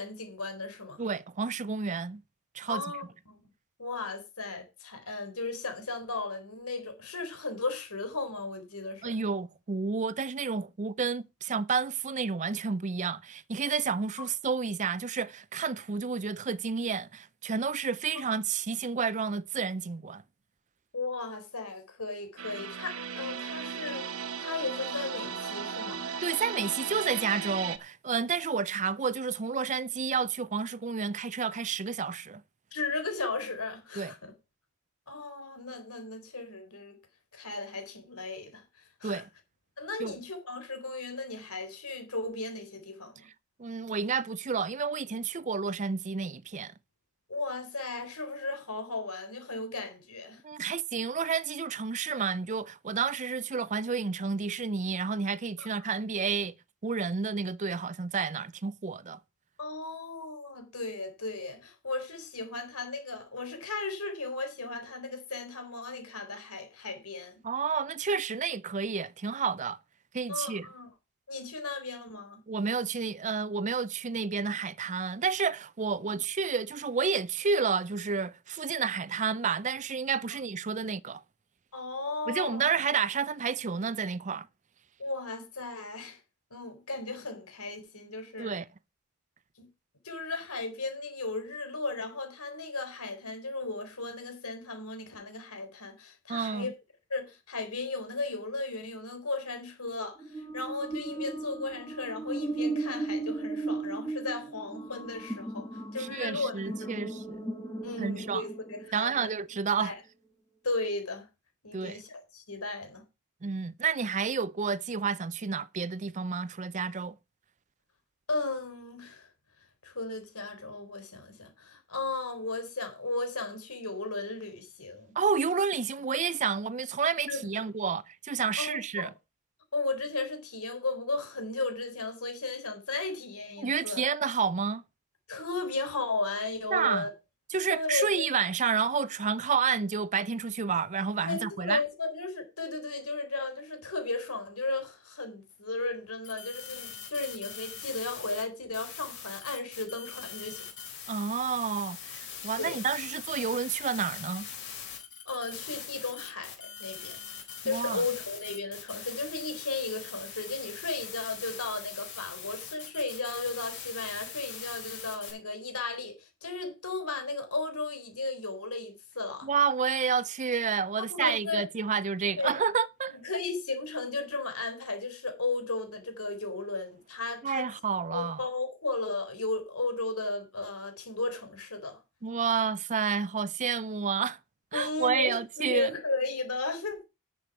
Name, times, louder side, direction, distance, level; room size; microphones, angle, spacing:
voice 1, 0.0-1.0 2.7-3.4 3.8-9.2 20.9-24.1 24.4-26.1 32.7-34.3 35.1-37.0 37.3-38.6 39.0-39.2 39.8-43.3 47.3-50.4 55.6-55.7 59.6-67.4 70.3-70.9 71.3-72.4 76.1-76.2 81.7-82.6 85.0-86.2 86.5-88.5 89.6-89.7 90.0-96.7 97.1-105.7 105.9-106.5 106.8-106.9 107.8-109.3 109.8-110.0 110.6-111.3 111.6-113.0 118.3-119.3 119.8-125.1 127.3-127.7 128.6-129.1 129.7-134.0 135.3-137.1 137.7-138.2 141.2-150.7 152.6-152.8 155.3-157.2 157.6-169.5 171.0-171.6 172.4-172.6 173.2-177.7 178.1-182.0 184.7-187.0, left 3 dB, 85° left, 4.0 m, -35 dB
voice 2, 1.0-2.2 2.5-2.8 9.0-20.2 26.2-32.4 34.0-34.1 39.0-39.2 40.0-40.2 43.6-46.7 50.4-56.5 56.8-59.2 67.4-69.8 70.1-70.7 72.5-81.2 82.3-84.5 88.4-88.7 96.3-96.7 106.0-107.4 108.0-108.5 108.9-109.9 111.7-112.0 113.4-117.1 125.2-129.1 133.6-134.8 136.7-137.1 137.5-141.8 151.1-154.5 157.6-158.0 169.4-173.2 177.4-178.4 182.2-184.4 184.7-185.9, right 6 dB, 35° right, 0.5 m, -30 dB
sound 1, 22.4-27.8, right 6 dB, 75° right, 0.9 m, -36 dB
sound 2, 100.2-109.6, right 2 dB, 15° left, 4.0 m, -36 dB
sound 3, 146.2-148.4 148.7-165.3, left 8 dB, 55° left, 3.9 m, -42 dB
11.0 x 7.6 x 4.9 m
head